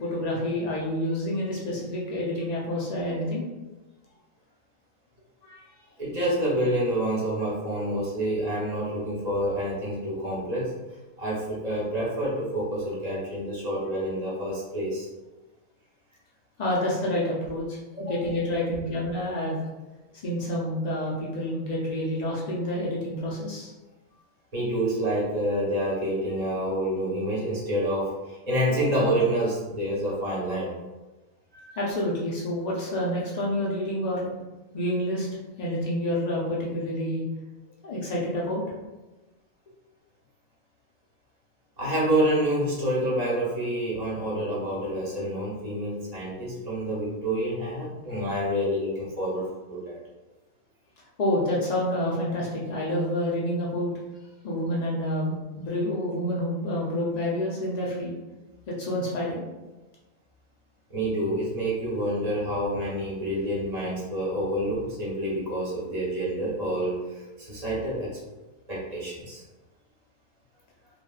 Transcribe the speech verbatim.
photography? Are you using any specific editing app or s- anything? It's just the built-in ones of my phone mostly. I am not looking for anything too complex. I f- uh, prefer to focus on capturing the shot well in the first place. Uh, that's the right approach. Getting it right in camera. I've seen some uh, people get really lost in the editing process. Me too. It's like uh, they are creating a whole new image instead of enhancing the originals. There's a fine line. Absolutely. So, what's uh, next on your reading or viewing list? Anything you're uh, particularly excited about? I have got a new historical biography on order about a lesser known female scientist from the Victorian era. Mm, I am really looking forward to that. Oh, that sound uh, fantastic. I love uh, reading about women and uh, brave women who uh, broke barriers in their field. It's so inspiring. Me too. It makes you wonder how many brilliant minds were overlooked simply because of their gender or societal expectations.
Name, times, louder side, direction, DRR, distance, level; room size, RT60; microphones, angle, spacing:
voice 1, 0.0-3.5 5.4-5.8 16.6-19.6 20.2-23.7 31.8-34.3 34.7-35.3 35.6-37.2 37.8-38.6 51.2-53.9 54.4-58.1 58.7-59.4, left 1 dB, 70° left, -4 dB, 0.4 m, -28 dB
voice 2, 6.0-10.7 11.2-15.1 17.9-18.2 24.5-30.7 31.5-31.8 41.8-50.0 60.9-68.2 68.7-69.4, right 1 dB, 35° right, -6 dB, 0.8 m, -28 dB
3.3 x 2.3 x 2.3 m, 1.1 s
omnidirectional pair, 1.5 m